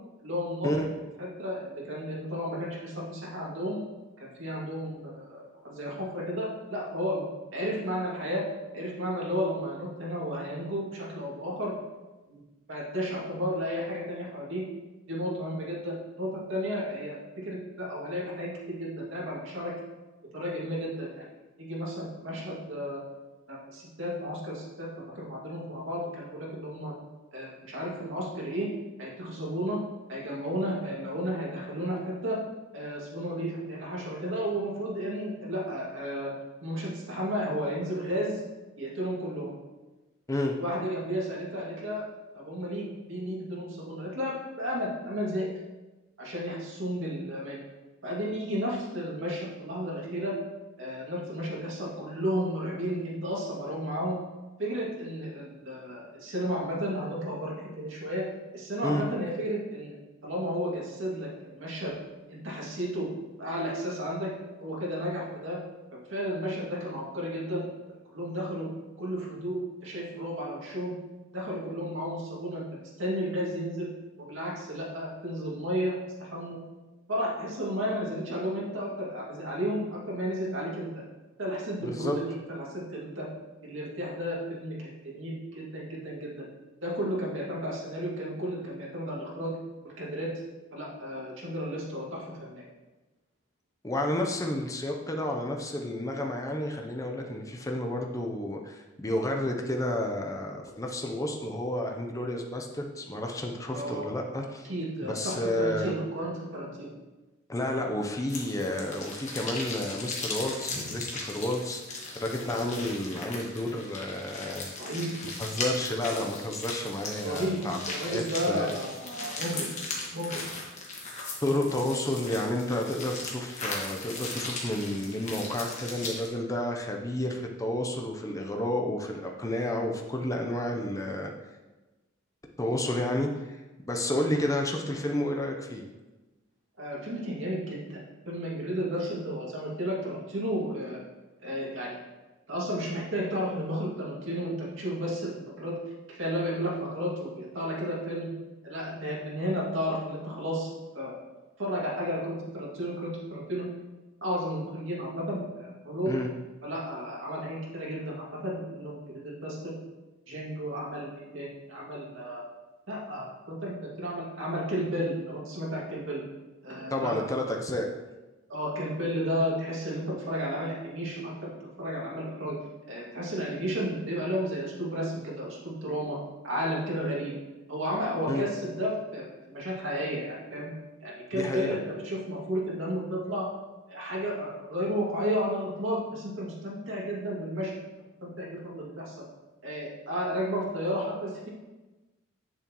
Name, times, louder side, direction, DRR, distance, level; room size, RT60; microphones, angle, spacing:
voice 1, 0.2-0.7 1.2-3.8 4.2-7.3 7.5-8.5 8.7-11.7 12.3-12.4 12.7-14.6 15.1-19.7 20.3-21.2 21.6-23.0 23.5-26.9 27.3-28.7 29.0-29.8 30.1-32.4 32.7-36.3 36.6-38.4 38.8-39.5 40.6-42.0 42.3-45.5 46.2-47.6 48.0-50.4 50.8-54.2 54.6-58.3 58.5-60.0 60.2-61.9 62.3-63.1 63.4-64.3 64.6-65.6 66.1-67.7 68.1-68.7 69.0-70.9 71.3-72.6 73.0-73.9 74.2-76.6 77.1-80.9 81.4-83.3 83.6-86.3 86.8-89.6 89.8-90.3 90.7-92.6 103.7-104.1 104.7-106.9 114.8-115.1 117.2-117.6 117.9-119.7 120.1-120.4 136.8-138.0 138.3-141.0 141.4-142.0 142.5-145.8 146.1-148.3 148.6-151.1 151.6-153.7 154.2-156.1 156.6-159.7 160.3-162.4 162.9-166.2 166.6-167.2 168.5-172.6 172.9-176.2 176.4-177.3 177.7-180.7 181.0-183.5 183.9-187.7 188.2-189.2 189.6-191.5, equal, 70° right, -4 dB, 2.3 m, -33 dB
voice 2, 81.8-82.2 93.8-104.7 105.0-105.9 107.5-114.7 115.4-118.7 121.4-131.3 132.6-135.9 156.1-156.3 166.9-167.9 178.3-178.5 181.3-181.8, left 1 dB, 15° left, 2 dB, 0.6 m, -31 dB
sound 1, 108.3-126.3, left 3 dB, 35° left, 1.4 m, -38 dB
8.2 x 6.9 x 3.0 m, 1.1 s
head